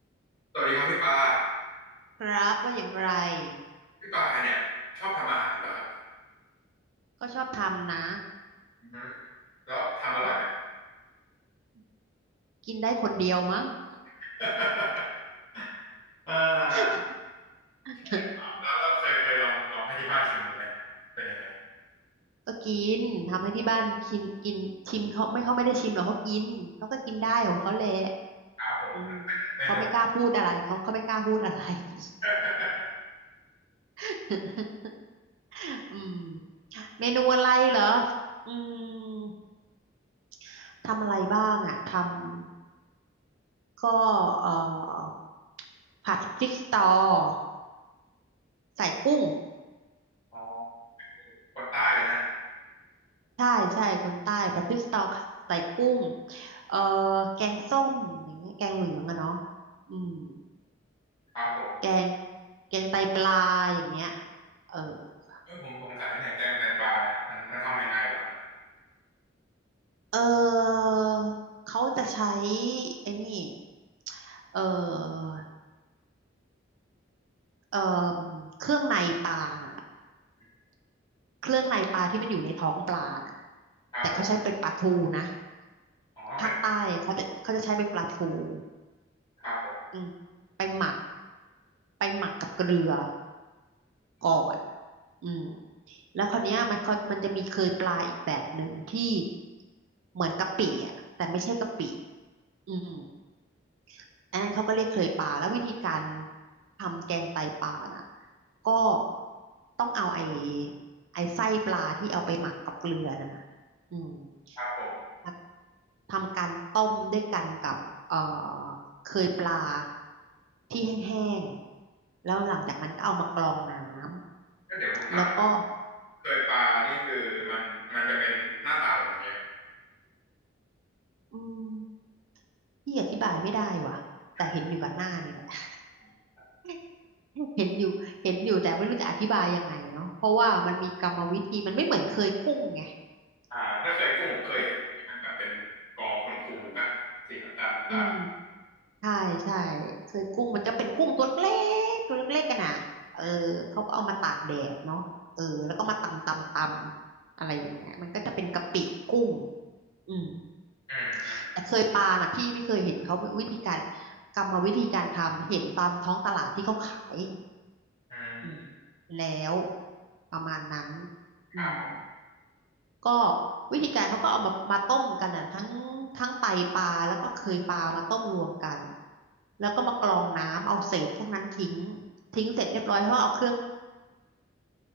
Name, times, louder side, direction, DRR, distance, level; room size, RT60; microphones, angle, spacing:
voice 1, 0.5-1.5 4.0-4.6 4.9-5.9 8.8-9.1 9.7-10.5 14.4-15.1 15.5-15.8 16.3-16.9 18.0-20.8 21.2-21.5 28.6-29.8 32.2-32.9 50.3-50.6 51.5-52.3 61.3-61.8 65.5-68.4 83.9-84.2 86.2-86.5 89.4-89.8 114.6-114.9 124.7-125.3 126.2-129.4 134.4-134.5 143.5-144.8 145.1-145.6 146.0-146.9 147.3-148.1 160.9-161.6 168.1-168.6 171.6-171.9, equal, 25° left, -12 dB, 1.0 m, -29 dB
voice 2, 2.2-3.6 7.2-8.2 12.7-14.0 16.7-16.9 17.9-18.2 22.5-28.1 28.9-29.2 29.7-32.1 34.0-34.6 35.5-36.4 36.7-38.1 38.5-39.3 40.4-42.5 43.8-45.1 46.0-47.4 48.8-49.3 53.4-55.2 55.5-59.4 59.9-60.4 61.8-62.3 62.7-64.2 64.7-65.4 70.1-71.3 71.7-73.5 74.1-75.5 77.7-79.7 81.4-83.3 84.2-85.4 86.4-88.6 89.9-90.1 90.6-90.9 92.0-92.3 92.6-93.1 94.2-94.6 95.2-95.6 95.9-99.3 100.1-100.9 101.2-101.9 102.7-103.1 103.9-104.0 104.3-106.3 106.8-108.0 108.6-109.0 109.8-110.7 111.1-112.5 112.8-113.4 113.9-114.3 116.1-117.7 118.1-118.8 119.0-119.9 120.7-121.6 122.2-124.2 125.1-125.6 131.3-131.9 132.9-134.1 134.4-135.8 136.6-136.8 137.4-143.0 147.9-148.3 149.0-152.8 153.1-155.1 155.4-156.9 157.4-158.1 158.4-159.5 160.1-160.5 161.2-167.4 168.4-168.7 169.1-169.7 170.3-171.1 171.5-171.9 173.0-179.0 179.6-182.0 182.3-183.6, right 4 dB, 90° right, 4 dB, 0.3 m, -28 dB
3.1 x 2.8 x 2.5 m, 1.2 s
head